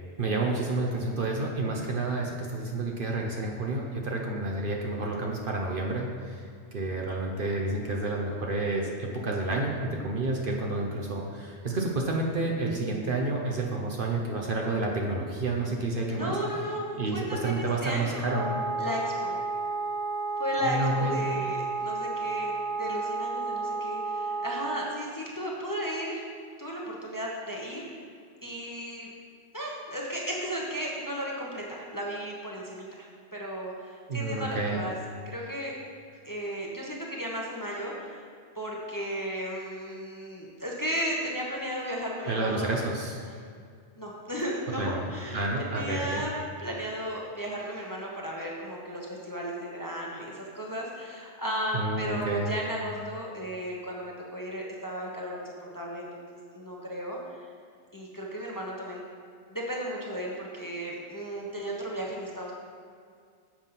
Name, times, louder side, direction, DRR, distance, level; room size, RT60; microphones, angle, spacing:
voice 1, 0.2-16.4 16.9-18.6 20.6-21.3 34.1-34.9 42.2-43.2 44.8-46.2 51.7-52.6, right 2 dB, 50° right, -1 dB, 0.9 m, -30 dB
voice 2, 16.1-16.9 17.1-18.2 18.8-19.4 20.4-26.2 26.6-28.0 28.4-29.1 29.5-35.0 35.3-35.7 36.2-38.2 38.5-42.7 44.0-46.3 46.6-57.5 57.9-59.0 59.5-62.5, equal, 20° left, -3 dB, 0.9 m, -35 dB
Wind instrument woodwind instrument, 18.3-24.9, right 4 dB, 70° left, 1.4 m, -32 dB
7.3 x 5.3 x 5.6 m, 2.2 s
omnidirectional pair, 1.2 m